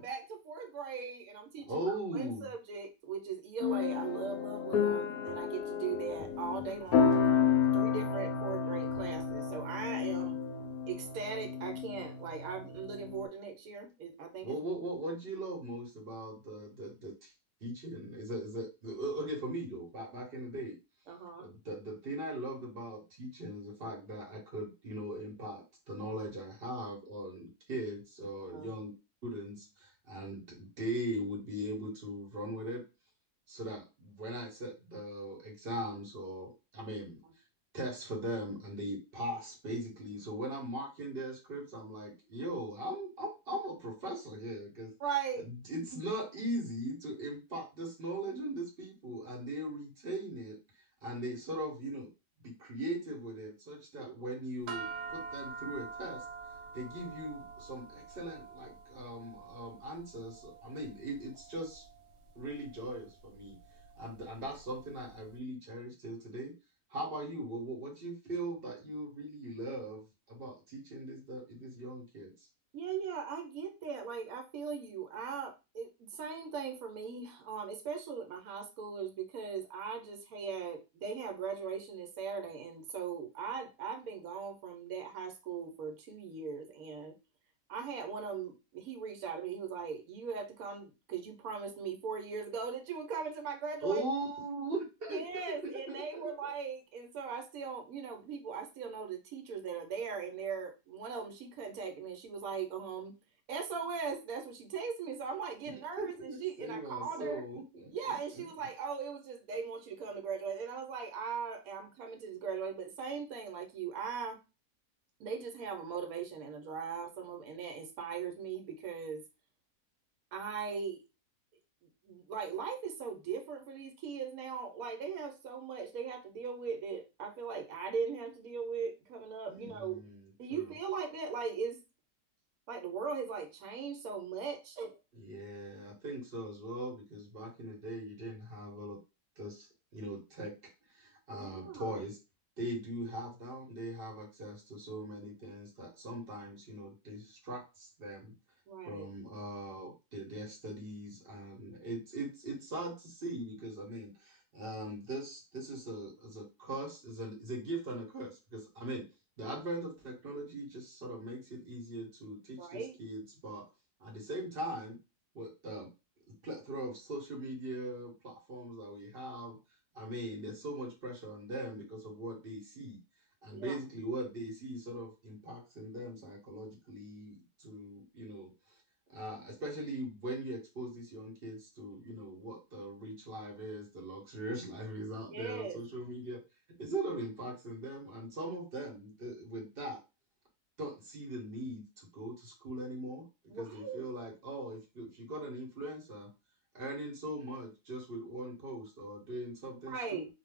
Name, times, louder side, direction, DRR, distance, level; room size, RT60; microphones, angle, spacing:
voice 1, 0.0-7.3 7.7-10.4 10.9-14.6 21.1-21.5 28.5-28.7 45.0-45.5 53.9-54.1 72.7-87.1 87.7-94.0 95.1-103.1 103.5-107.4 107.9-114.4 115.2-119.2 120.3-121.0 122.0-130.0 130.4-131.8 132.7-135.0 141.3-142.0 148.7-149.1 162.6-163.0 173.5-173.8 185.3-185.8 193.5-194.1 199.8-200.3, right 6 dB, 65° right, 4 dB, 1.1 m, -39 dB
voice 2, 1.6-2.4 14.4-17.3 17.6-20.8 21.4-28.9 29.2-32.8 33.5-37.2 37.7-44.9 45.4-50.6 51.0-52.1 52.4-56.2 56.7-61.8 62.3-63.6 64.0-66.5 66.9-72.5 93.8-96.5 105.7-108.5 129.5-130.6 135.1-139.0 139.4-140.6 141.0-142.2 142.6-148.3 148.9-159.1 159.4-163.7 164.0-165.0 165.3-165.9 166.3-169.6 169.9-173.0 173.4-178.5 179.1-186.4 186.8-190.0 190.8-193.2 193.5-196.3 196.7-200.2, right 1 dB, 45° right, 1 dB, 0.9 m, -40 dB
sound 1, 3.6-13.3, left 7 dB, 70° left, 1.0 m, -31 dB
sound 2, 54.7-65.2, right 5 dB, 85° right, 1.2 m, -47 dB
2.5 x 2.3 x 3.4 m, 0.28 s
omnidirectional pair, 1.7 m